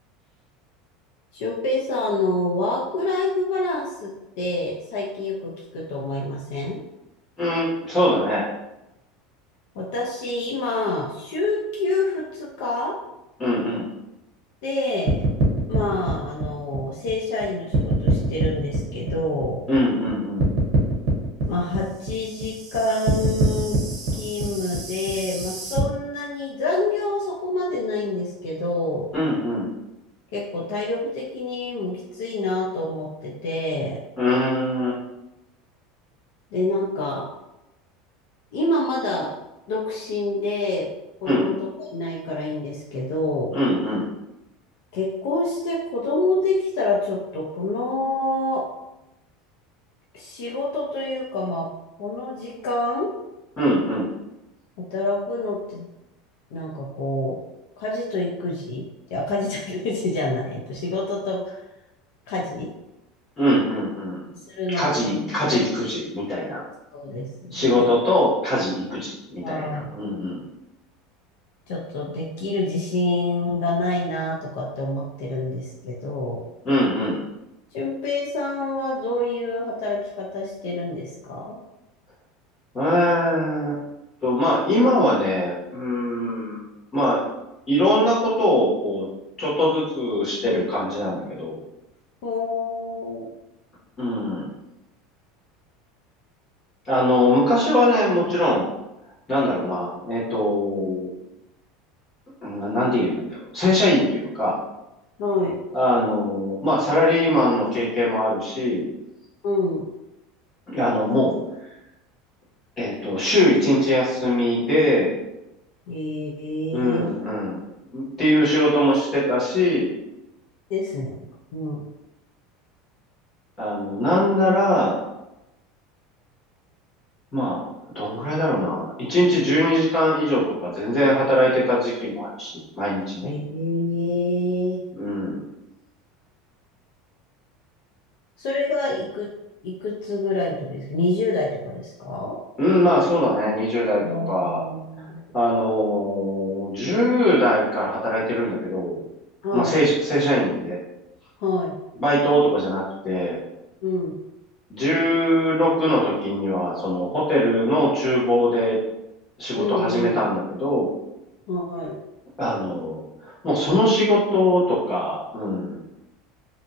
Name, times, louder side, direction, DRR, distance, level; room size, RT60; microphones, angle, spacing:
voice 1, 1.3-4.1 4.4-6.8 9.7-13.0 14.6-15.2 15.7-19.6 21.5-23.8 24.1-29.1 30.3-34.0 36.5-37.3 38.5-39.3 39.7-40.9 41.2-41.5 41.9-43.5 44.9-48.6 50.1-51.7 52.0-53.1 54.8-55.9 56.5-57.4 57.8-58.8 59.1-61.6 62.3-62.7 64.3-65.6 66.9-67.9 69.4-69.9 71.7-76.4 77.7-81.6 92.2-93.3 105.2-105.6 109.4-109.8 115.9-117.1 119.2-119.3 120.7-121.3 121.5-121.9 133.2-134.8 138.4-139.3 139.6-142.4 144.0-145.3 149.4-149.8 151.4-151.8 153.8-154.2 159.5-160.2 161.5-161.9, left 2 dB, 70° left, -3 dB, 0.5 m, -27 dB
voice 2, 7.4-8.5 13.4-13.9 19.7-20.5 29.1-29.7 34.2-35.0 41.2-41.5 43.5-44.1 53.6-54.1 63.4-64.2 64.7-66.6 67.5-70.4 76.6-77.2 82.7-83.8 84.2-86.6 86.9-87.2 87.7-89.1 89.4-91.6 94.0-94.5 96.8-98.7 99.3-101.1 102.4-104.6 105.7-108.9 110.7-111.3 112.8-115.1 116.7-117.6 117.9-119.9 123.6-125.0 127.3-127.6 127.9-133.3 135.0-135.4 142.6-144.6 145.3-149.0 149.5-150.8 152.0-153.4 154.7-158.8 159.4-160.9 162.4-165.8, left 1 dB, 20° left, -9 dB, 1.5 m, -22 dB
sound 1, 15.1-17.4 17.7-20.1 20.4-25.8, right 1 dB, 60° right, 0.8 m, -24 dB
2.8 x 2.6 x 2.6 m, 0.92 s
supercardioid pair, 160°, 0 cm